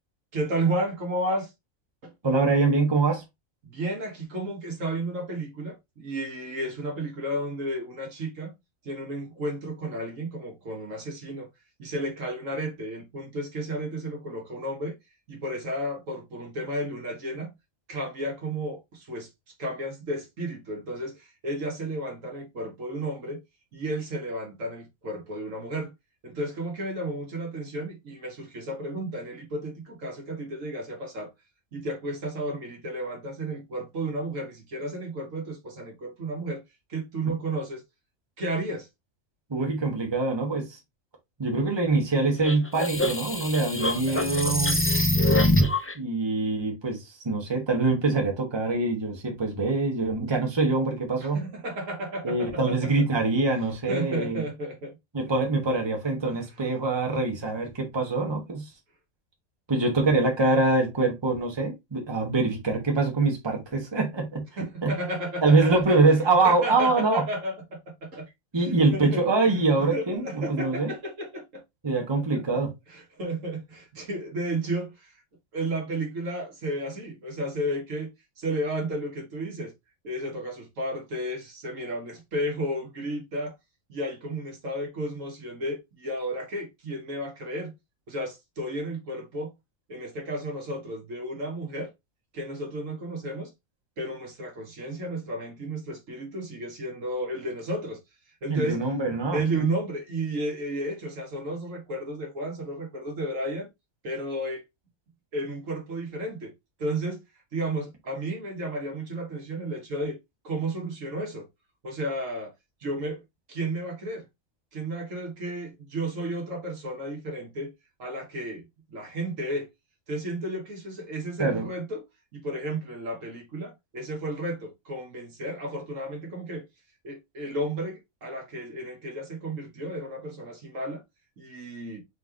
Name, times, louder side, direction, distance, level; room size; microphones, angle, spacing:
voice 1, 0.3-1.5 2.0-2.1 3.6-8.5 8.8-11.5 11.8-15.0 15.3-17.5 17.9-19.3 19.6-23.4 23.7-25.9 26.2-31.3 31.7-36.6 36.9-37.8 38.4-38.9 51.2-53.0 53.9-55.0 56.3-56.4 64.6-66.2 66.4-68.3 68.5-69.2 69.8-71.6 72.1-72.4 72.9-75.2 75.5-78.1 78.4-79.7 80.0-83.6 83.9-87.7 88.1-89.5 89.9-91.9 92.3-93.5 94.0-98.0 98.4-98.8 99.3-103.7 104.0-104.6 105.3-106.5 106.8-107.2 107.5-110.2 110.4-111.5 111.8-112.5 112.8-113.2 113.5-114.3 114.7-117.7 118.0-119.7 120.1-122.0 122.3-126.6 127.0-131.0 131.4-132.0, right 1 dB, 75° right, 1.7 m, -33 dB
voice 2, 2.2-3.2 37.2-37.3 39.5-40.7 41.4-44.7 45.9-51.4 52.2-54.4 55.1-58.7 59.7-64.4 64.8-64.9 65.4-67.2 68.5-70.9 71.8-72.7 98.5-99.6 121.4-121.7, right 3 dB, 20° right, 1.2 m, -24 dB
sound 1, 42.4-45.9, left 1 dB, 20° left, 0.3 m, -24 dB
4.0 x 3.2 x 3.6 m
omnidirectional pair, 1.4 m